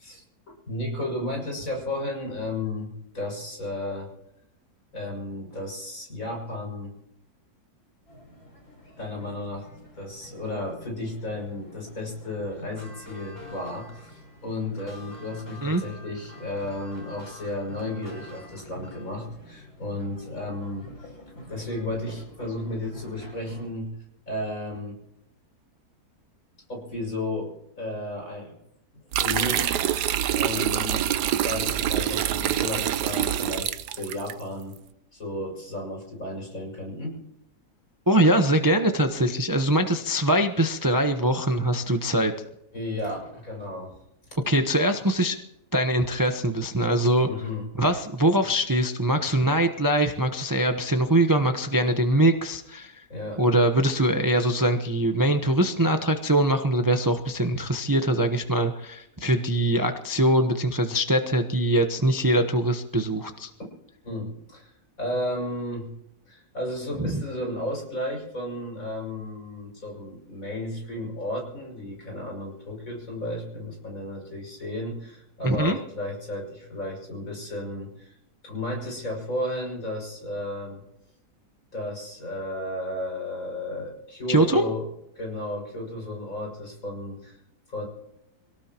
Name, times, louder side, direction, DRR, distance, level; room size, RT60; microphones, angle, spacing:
voice 1, 0.0-4.1 4.9-6.9 9.0-9.7 10.0-20.9 21.5-23.9 24.3-25.0 26.7-28.6 28.9-29.9 30.3-34.8 35.1-37.2 41.8-42.0 42.7-44.0 47.3-47.7 53.1-53.4 64.0-65.9 66.3-78.2 78.4-80.8 81.7-84.9 85.2-87.4 87.7-87.8, left 1 dB, 55° left, -1 dB, 7.0 m, -33 dB
sound 1, 8.1-23.6, left 1 dB, 70° left, 5.3 m, -48 dB
sound 2, 12.6-19.2, left 2 dB, 10° left, 5.0 m, -48 dB
sound 3, 29.1-34.3, right 10 dB, 90° right, 1.3 m, -25 dB
voice 2, 38.1-42.3 44.5-45.4 45.7-47.3 47.8-53.0 53.4-63.5 67.0-67.2 75.4-75.8 84.3-84.6, right 1 dB, 15° right, 5 dB, 0.9 m, -22 dB
26.0 x 18.0 x 3.0 m, 0.82 s
omnidirectional pair, 1.7 m